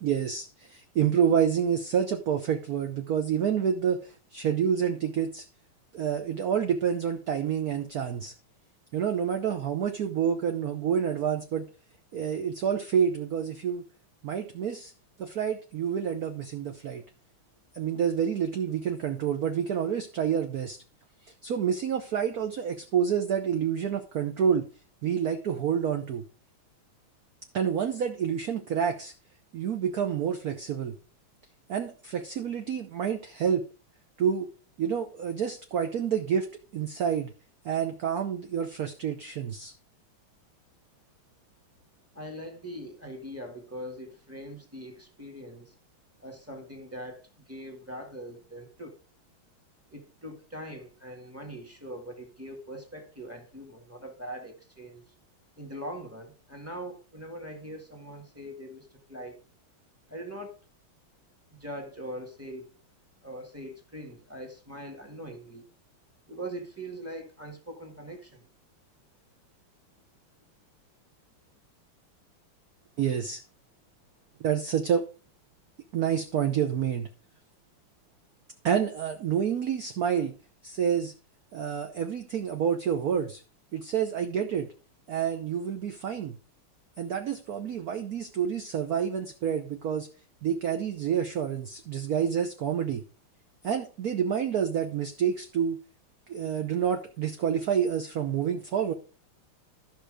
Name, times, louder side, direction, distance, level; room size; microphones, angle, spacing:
voice 1, 0.0-5.4 5.9-8.3 8.9-11.7 12.1-13.8 14.2-14.9 15.2-17.0 17.7-20.8 21.2-24.7 25.0-26.2 27.5-29.1 29.5-31.0 31.7-33.6 34.2-34.5 34.8-36.5 36.7-37.3 37.6-39.7 73.0-73.4 74.4-75.0 75.9-77.1 78.6-80.3 80.6-81.1 81.5-83.4 83.7-84.7 85.1-86.4 87.0-90.1 90.4-93.0 93.6-95.8 96.3-98.9, right 8 dB, 55° right, 1.1 m, -28 dB
voice 2, 42.1-45.7 46.2-49.0 49.9-55.1 55.6-59.4 60.1-60.6 61.5-62.7 63.2-65.6 66.3-68.5, right 1 dB, 10° right, 1.4 m, -42 dB
12.5 x 5.8 x 4.9 m
omnidirectional pair, 2.3 m